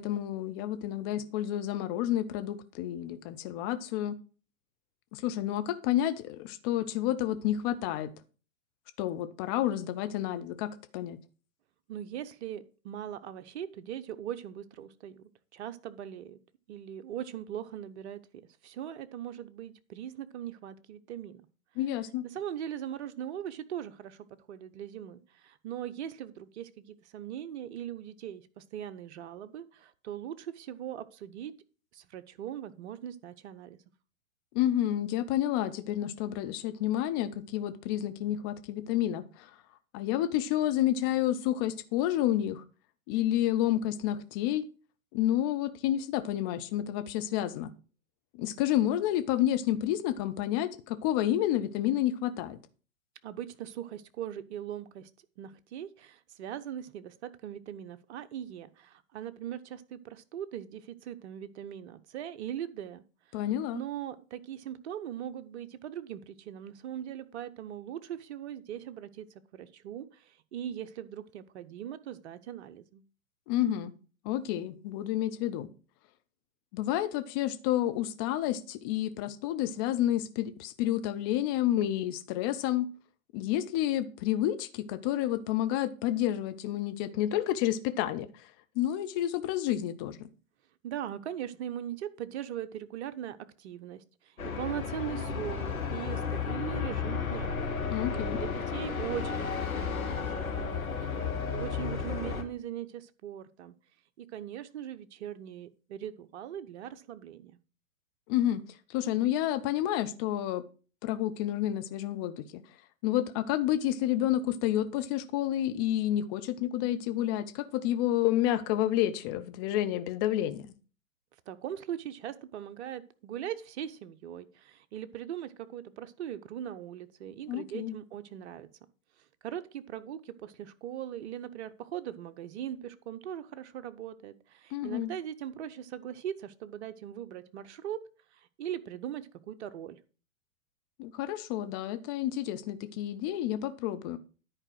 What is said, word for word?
Поэтому я вот иногда использую замороженные продукты или консервацию. Слушай, ну а как понять, э, что чего-то вот не хватает? Что вот пора уже сдавать анализы? Как это понять? Но если мало овощей, то дети очень быстро устают, часто болеют или очень плохо набирают вес. Все это может быть признаком нехватки витаминов. Ясно. На самом деле замороженные овощи тоже хорошо подходят для зимы. Но если вдруг есть какие-то сомнения или у детей есть постоянные жалобы, то лучше всего обсудить с врачом возможность сдачи анализов. Мгм. Я поняла теперь, на что обращать внимание, какие вот признаки нехватки витаминов. А я вот еще замечаю сухость кожи у них или ломкость ногтей. Но вот я не всегда понимаю, с чем это вообще связано. Скажи, можно ли по внешним признакам понять, какого именно витамина не хватает? Обычно сухость кожи и ломкость ногтей связаны с недостатком витаминов А и Е, а, например, частые простуды с дефицитом витамина С или Д. Поняла. Но такие симптомы могут быть и по другим причинам на самом деле, поэтому лучше всего здесь обратиться к врачу и, если вдруг необходимо, то сдать анализы. Угу. Окей, буду иметь в виду. Бывает вообще, что усталость и простуды связаны с, пер- с переутомлением и стрессом. Есть ли привычки, которые вот помогают поддерживать иммунитет не только через питание, но и через образ жизни тоже? Да, конечно, иммунитет поддерживает и регулярная активность, и полноценный сон, и стабильный режим питания. Окей. Для детей очень очень важны умеренные занятия спортом и, конечно же, вечерние ритуалы для расслабления. Мгм. Слушай, ну я понимаю, что прогулки нужны на свежем воздухе. Ну вот, а как быть, если ребенок устает после школы и не хочет никуда идти гулять? Как вот его мягко вовлечь в движение без давления? В таком случае часто помогает гулять всей семьей или придумать какую-то простую игру на улице. Игры Окей. детям очень нравятся. Короткие прогулки после школы или, например, походы в магазин пешком тоже хорошо работает. Иногда Мгм. детям проще согласиться, чтобы дать им выбрать маршрут или придумать какую-то роль. Хорошо, да, это интересные такие идеи, я попробую.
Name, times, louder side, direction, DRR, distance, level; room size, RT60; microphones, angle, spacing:
voice 1, 0.0-4.2 5.1-8.1 9.0-11.2 21.8-22.3 34.5-39.5 39.9-42.6 43.1-44.6 45.1-47.7 48.3-52.6 63.3-63.8 73.5-73.9 74.2-75.7 76.7-82.9 83.3-88.3 88.8-90.3 97.9-98.4 108.3-108.6 108.9-110.6 111.0-112.6 113.0-120.7 127.5-127.9 134.7-135.1 141.0-144.2, left 12 dB, 20° left, 11 dB, 0.4 m, -30 dB
voice 2, 11.9-16.4 16.7-18.2 18.6-21.4 22.2-31.5 31.9-33.8 53.2-55.1 55.4-63.0 63.7-69.3 69.5-73.0 90.8-97.6 97.8-103.7 104.2-107.5 121.5-128.7 129.4-138.0 138.3-140.0, right 10 dB, 50° right, 11 dB, 1.0 m, -40 dB
sound 1, 94.4-102.4, left 5 dB, 85° left, 2.1 m, -33 dB
10.0 x 4.9 x 6.1 m, 0.37 s
hypercardioid pair, 115°, 42 cm